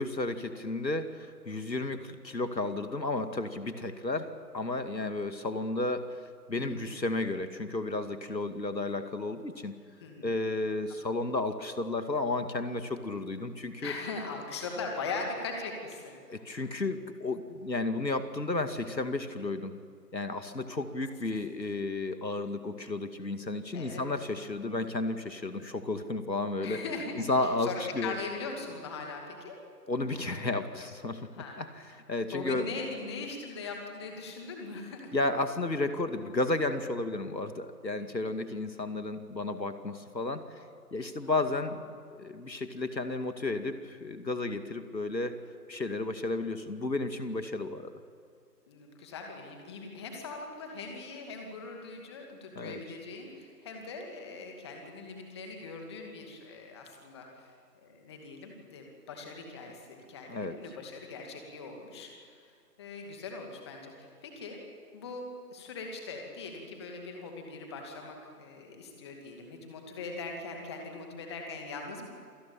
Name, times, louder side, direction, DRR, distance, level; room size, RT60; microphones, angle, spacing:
voice 1, 0.0-6.2 6.5-9.7 10.2-13.9 16.3-19.7 20.1-26.8 27.1-28.1 29.9-32.7 35.1-40.6 40.9-41.8 42.2-45.4 45.7-47.9 52.6-52.8 60.3-60.6, left 2 dB, 85° left, 8 dB, 2.4 m, -33 dB
voice 2, 6.6-7.0 10.0-10.4 13.8-16.7 23.7-24.0 26.6-29.6 31.3-31.6 32.3-35.1 38.0-38.3 48.7-57.5 57.8-62.3 62.8-64.6 64.9-65.2 65.5-72.1, left 4 dB, 15° left, 2 dB, 2.4 m, -41 dB
27.5 x 18.0 x 8.7 m, 2.1 s
figure-of-eight pair, 155°, 50 cm